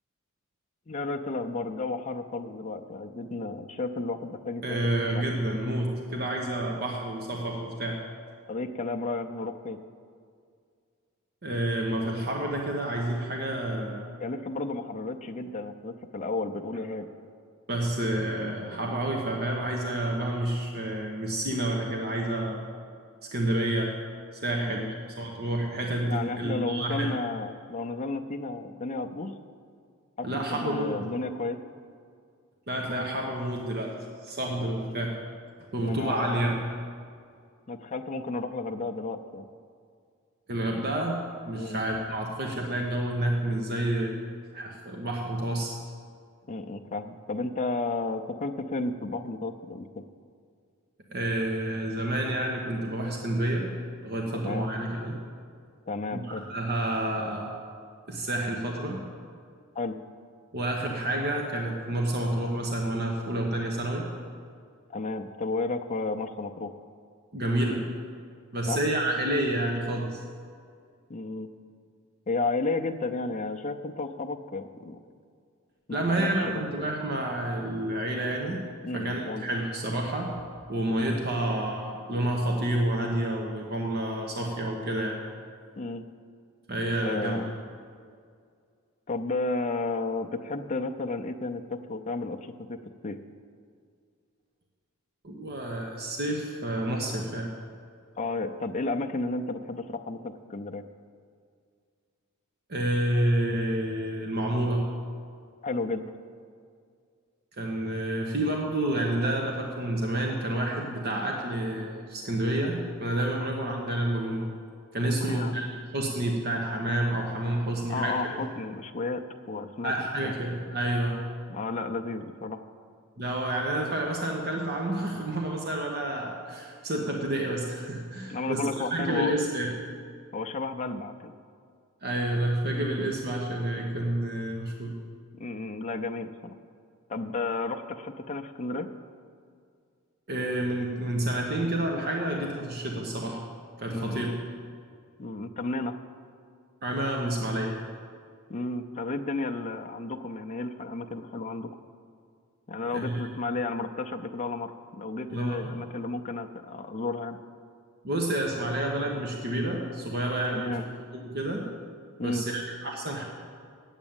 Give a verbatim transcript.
يا ريت الأخبار، الجو حر خالص دلوقتي، عايزين. شايف الواحد محتاج يسافر آه وبتاع. جدا موت كده، عايزة بحر وسفر وبتاع. طب ايه الكلام، رأيك نروح فين؟ آه ما في الحر ده كده عايزين حاجة. يعني لسه برضه ما حررتش جدا، احنا لسه في الأول بنقول يا هادي. بس آه حر أوي، فاهم؟ عايزة بقى مش آه مش سينا ولا كده، عايزة اسكندرية، ساحل، مرسى مطروح، الحتت دي يعني احنا لو البحر نزلنا حلو. لو نزلنا سينا الدنيا هتبوظ. لا حاسس حر ال- موت. الدنيا كويسة. لا هتلاقي حر موت دلوقتي، صهد وبتاع، رطوبة أنا عالية. أنا تخيلت ممكن نروح الغردقة دلوقتي يعني. الغردقة مش مم. عارف، ما أعتقدش هتلاقي الجو هناك مش زي البحر المتوسط. مم، فاهم. طب انت سافرت فين في البحر المتوسط قبل كده؟ آه زمان يعني كنت بروح اسكندرية لغاية فترة تمام. معينة كده. تمام، حلو. بعدها الساحل فترة. حلو. وآخر حاجة كانت مرسى مطروح مثلا وأنا في أولى وتانية ثانوي. تمام. طب وايه رأيك في مرسى مطروح؟ جميلة، بس صح؟ هي عائلية يعني خالص. مم. هي عائلية جدا يعني، شايف انت واصحابك لا ما هي أنا ماشية. كنت رايح مع العيلة يعني، امم فكانت فاهم. حلوة الصراحة، وميتها لونها خطير وهادية والرملة صافية وكده يعني. امم فهي آه. جامدة. طب آه، بتحب مثلا ايه تاني تسافر وتعمل أنشطة ايه في الصيف؟ والصيف آه، مصيف يعني. اه، طب ايه الأماكن اللي انت بتحب تروحها مثلا في اسكندرية؟ آه، المعمورة. حلو جدا. كان في برضه يعني، ده انا فاكره من زمان، كان واحد بتاع اكل في اسكندريه كنا دايما بناكل عندنا لما بنروح. كان اسمه مش عارف حسني بتاع الحمام او حمام حسني حاجه اه اه، كده. حسني مشويات وأسماك آه، حاجه وبتاع. كده ايوه. اه لا، لذيذ بصراحة. ده هو يعني انا فا- مثلا اكلت عنده اخر مره مثلا وانا في سته ابتدائي مثلا. انما انا بس بقول لك هو انا فاكر حلو. الاسم يعني. هو شبه بلبع كده. ايوه انا فاكر الاسم عشان يعني كان مشهور. امم لا، جميل بصراحة. طب آه، رحت في حتة تانية في اسكندرية؟ إيه، من من سنتين كده ولا حاجه جيتها في الشتاء، الصراحه كانت امم خطيره. أمم، انت منين اصلا؟ انا من اسماعيليه. امم طب ايه الدنيا اللي عندكم، يعني ايه الح- الاماكن الحلوة عندكم؟ يعني أنا لو جيت الاسماعيليه، انا ما رحتش قبل كده ولا مره، لو جيت ايه لا الاماكن اللي ممكن أت- ازورها يعني؟ بص، هي اسماعيلية بلد مش كبيرة، صغيرة يعني، مش تمام. كتير كده. امم بس يعني أحسن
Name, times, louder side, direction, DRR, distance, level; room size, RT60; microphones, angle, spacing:
voice 1, 0.9-5.2 8.5-9.8 14.2-17.1 24.5-24.9 26.0-29.3 30.2-31.6 34.9-35.1 35.8-36.4 37.7-39.5 41.5-41.8 46.5-50.0 54.3-54.6 55.9-56.4 59.7-60.0 64.9-66.7 68.7-68.8 71.1-71.5 72.3-75.0 75.9-76.6 78.8-79.4 85.8-86.0 87.0-87.5 89.1-92.8 93.0-93.2 98.2-100.8 105.6-106.0 113.4-113.5 115.2-115.5 117.9-119.9 120.2-120.3 121.5-122.7 128.3-129.4 130.3-131.3 135.4-136.5 137.1-138.9 143.9-144.3 145.2-146.0 148.5-151.8 152.7-154.7 155.0-157.4 160.5-160.8 162.2-162.4, left 3 dB, 35° left, 3 dB, 0.5 m, -32 dB
voice 2, 4.6-8.0 11.4-14.1 17.7-22.6 23.3-23.9 24.3-24.9 25.2-27.1 30.2-31.1 32.7-34.0 34.2-35.2 35.7-36.6 40.5-41.2 41.4-44.2 44.5-45.7 51.1-53.7 54.0-55.2 56.1-57.5 58.1-59.0 60.5-64.1 67.3-67.9 68.5-70.2 75.9-78.6 78.9-80.4 80.7-85.2 86.7-87.5 95.2-97.5 102.7-104.9 107.6-114.5 114.9-118.5 119.8-121.2 123.2-129.7 132.0-134.9 140.3-143.4 143.8-144.3 146.8-147.7 152.9-153.2 155.3-155.8 158.0-160.8 161.1-161.7 162.2-163.2, right 1 dB, 50° right, 0 dB, 1.0 m, -29 dB
8.9 x 7.2 x 8.8 m, 2.2 s
head